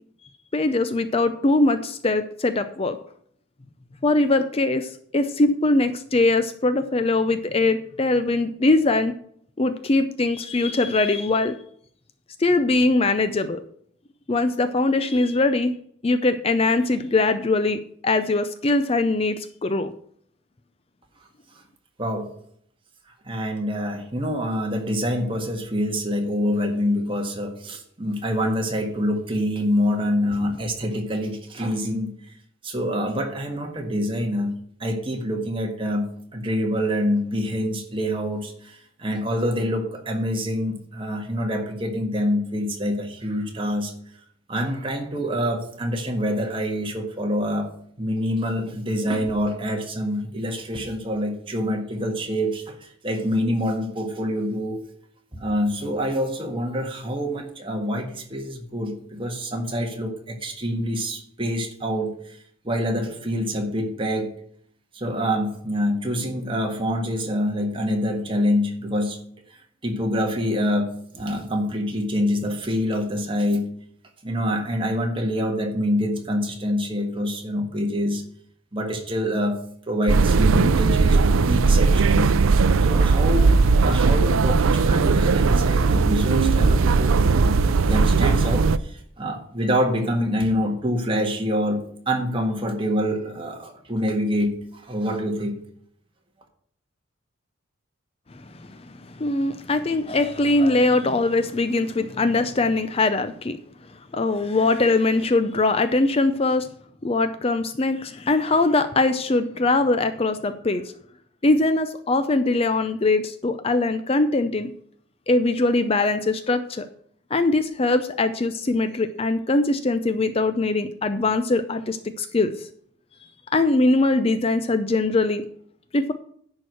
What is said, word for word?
pages without too much set- setup work. For your case, a simple Next.js portfolio with a tailwind design would keep things future ready while still being manageable. Once the foundation is ready, you can enhance it gradually as your skills and needs grow. Wow. And uh, you know uh, the design process feels like overwhelming because uh, mm, I want the site to look clean, modern, uh, aesthetically pleasing. So uh, but I'm not a designer. I keep looking at uh, dribble and behance layouts, and although they look amazing, uh, you know replicating them feels like a huge task. I'm trying to uh, understand whether I should follow a minimal design or add some illustrations or like geometrical shapes like many modern portfolio do. Uh, so I also wonder how much uh, white space is good because some sites look extremely spaced out while other feels a bit packed. So um, yeah, choosing uh, fonts is uh, like another challenge because typography uh, uh, completely changes the feel of the site. You know, and I want a layout that maintains consistency across you know pages, but still uh, provides unique touches to each section. So how uh, how do professionals design a site with visual style that stands out uh, without becoming uh, you know too flashy or uncomfortable uh, to navigate? Or what do you think? Hmm, I think a clean layout always begins with understanding hierarchy. Uh, what element should draw attention first, what comes next, and how the eyes should travel across the page. Designers often rely on grids to align content in a visually balanced structure, and this helps achieve symmetry and consistency without needing advanced artistic skills. And minimal designs are generally preferred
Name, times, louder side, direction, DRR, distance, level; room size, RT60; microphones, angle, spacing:
voice 1, 0.5-3.0 4.0-9.1 9.6-11.6 12.4-13.6 14.3-15.7 16.0-19.9 98.7-98.8 99.2-103.6 104.1-106.7 107.0-110.8 111.4-114.7 115.3-116.9 117.3-122.7 123.5-125.4 125.9-126.1, left 2 dB, 30° left, 10 dB, 0.5 m, -21 dB
voice 2, 22.0-22.3 23.2-32.3 32.6-34.5 34.8-43.9 44.5-47.7 48.0-54.8 55.3-62.4 62.6-64.3 64.9-69.2 69.5-73.7 74.2-78.2 78.7-79.6 79.9-82.3 82.8-95.6, equal, 25° right, 3 dB, 1.6 m, -26 dB
sound 1, 80.1-88.8, right 4 dB, 85° right, 0.5 m, -18 dB
10.5 x 4.7 x 7.7 m, 0.64 s
head